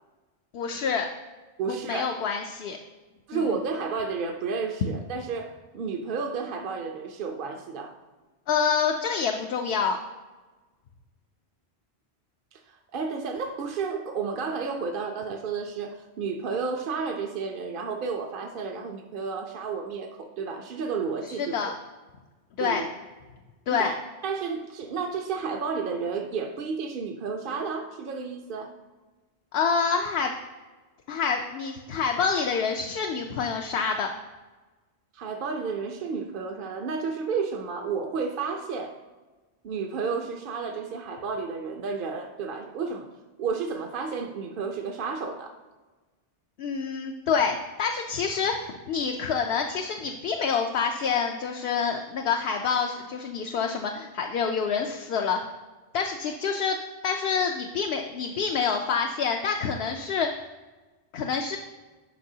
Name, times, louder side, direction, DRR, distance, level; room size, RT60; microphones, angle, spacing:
voice 1, 0.5-1.1 1.7-2.8 3.3-3.5 8.5-10.0 21.4-21.7 22.6-22.8 23.7-23.9 29.5-30.3 31.1-34.1 46.6-55.4 55.9-60.3 61.1-61.6, left 6 dB, 70° left, 3 dB, 0.8 m, -27 dB
voice 2, 1.6-2.1 3.3-8.0 12.5-21.5 22.6-22.9 23.7-24.0 24.2-28.7 35.1-38.9 39.6-43.1 43.4-45.5, right 5 dB, 60° right, 3 dB, 0.8 m, -31 dB
10.0 x 5.4 x 2.8 m, 1.3 s
omnidirectional pair, 1.1 m